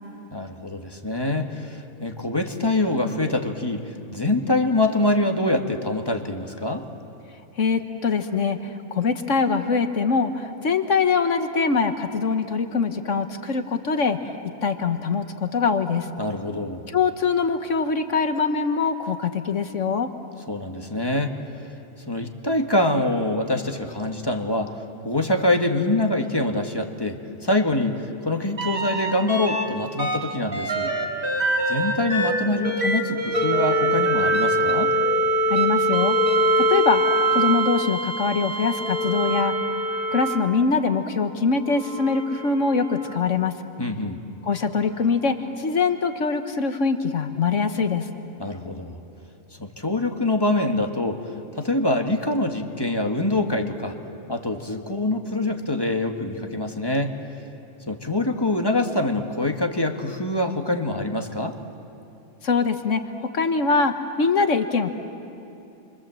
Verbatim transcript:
なるほどですね。え個別対応が増えたとき、全体のまとまりはどうやって保たれていますか？えーっとですね、個別対応が増えても、全体で同じテーマや活動に取り組む時間を作ることで、一体感を保つことが多いです。なるほど。共通の目標を振り返る場面も効果的ですよ。そうなんですね。その一体感を私たちが感じたのは、保護者会でみんなが意見を出し合って、最後にこの教材で頑張ろうとまとまった時なんです。全体のまとまりを保つ工夫は他にもありますか？ありますよ。例えば、子ども同士の関わりを増やす活動や、クラスのみんなで目標を決めて進める工夫もよく使われます。うんうん。こうした取り組みで自然と協力する雰囲気が生まれやすいです。なるほど。そう、協力の場面だと、例えば理科の実験や運動会とか、あと図工のプロジェクトでよく見かけますね。その協力を促すための声かけや工夫は他にもありますか？そうですね。他には、みんなで意見を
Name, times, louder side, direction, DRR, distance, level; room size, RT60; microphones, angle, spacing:
voice 1, 0.3-6.8 16.2-16.8 20.5-21.4 22.1-24.8 25.0-30.9 31.7-34.9 43.8-44.2 48.4-48.9 49.6-51.2 51.5-54.0 54.3-57.1 57.9-61.5, left 2 dB, 15° left, 3 dB, 1.6 m, -25 dB
voice 2, 7.6-14.3 14.6-16.1 16.9-20.1 35.5-36.2 36.6-37.0 37.3-39.5 40.1-43.5 44.4-48.1 62.4-64.9, left 5 dB, 60° left, 8 dB, 1.5 m, -23 dB
sound 1, 28.6-29.7 30.0-40.8 41.6-43.2 44.9-45.0, right 1 dB, 40° right, 2.6 m, -24 dB
29.0 x 25.0 x 7.7 m, 2.7 s
omnidirectional pair, 1.5 m